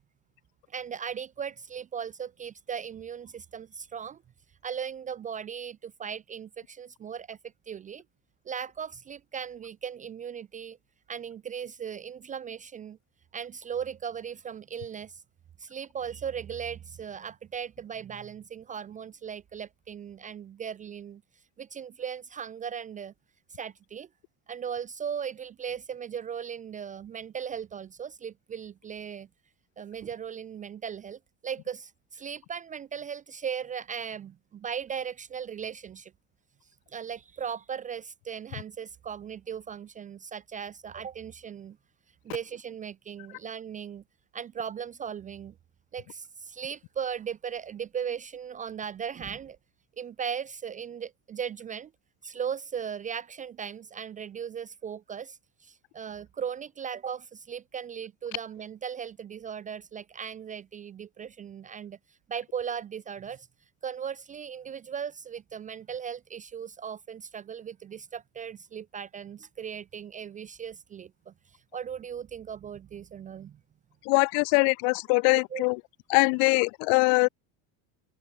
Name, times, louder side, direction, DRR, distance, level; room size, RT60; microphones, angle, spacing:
voice 1, 0.7-4.2 4.6-7.4 7.7-8.0 8.5-10.8 11.1-13.0 13.3-15.2 15.6-21.2 21.6-23.1 23.5-24.1 24.5-29.3 29.8-36.1 36.9-41.8 42.2-44.0 44.3-45.5 45.9-49.6 50.0-51.9 52.2-63.5 63.8-73.6 75.1-75.2 75.5-75.7, right 7 dB, 20° right, 0.4 m, -37 dB
voice 2, 74.1-75.7 76.1-77.3, left 40 dB or more, 55° left, 0.7 m, -22 dB
open air
cardioid pair, 160°, 46 cm